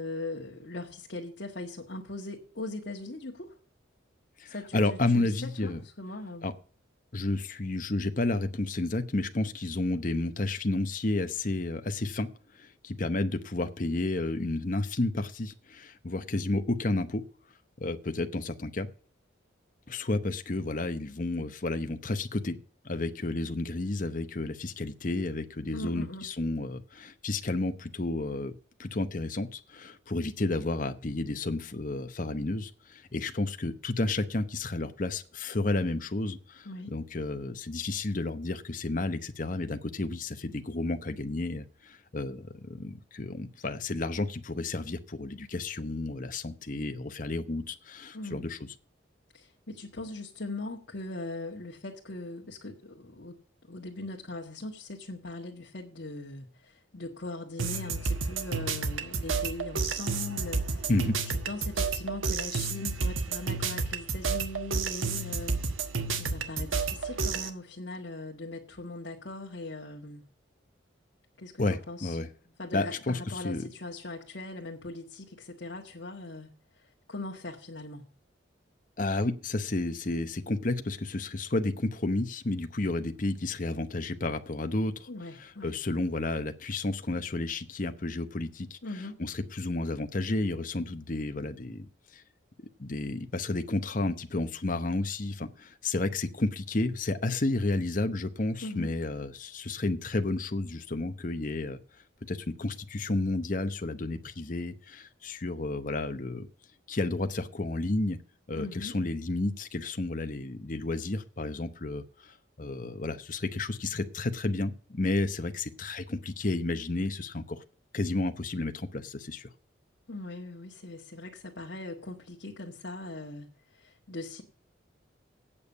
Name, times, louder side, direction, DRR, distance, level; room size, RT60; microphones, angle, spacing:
voice 1, 0.0-3.5 4.5-6.5 25.7-26.3 36.6-36.9 48.1-48.4 49.3-53.4 53.7-60.9 61.4-65.6 66.2-70.2 71.4-72.2 72.6-76.5 76.8-78.1 85.1-85.7 88.8-89.2 98.6-98.9 108.5-109.0 120.1-123.5 123.7-124.4, left 2 dB, 60° left, -2 dB, 1.5 m, -40 dB
voice 2, 4.4-5.8 6.4-6.5 7.1-12.3 12.5-17.2 17.8-18.9 19.9-22.6 22.8-28.5 28.8-48.6 60.9-61.2 71.6-72.3 72.7-73.6 79.0-85.1 85.4-91.8 92.1-92.2 92.6-101.8 102.3-106.5 106.9-108.2 108.5-117.6 117.9-119.5, left 2 dB, 40° left, 8 dB, 0.9 m, -31 dB
sound 1, 57.6-67.5, right 4 dB, 90° right, 1.3 m, -31 dB
8.6 x 7.0 x 8.3 m, 0.40 s
head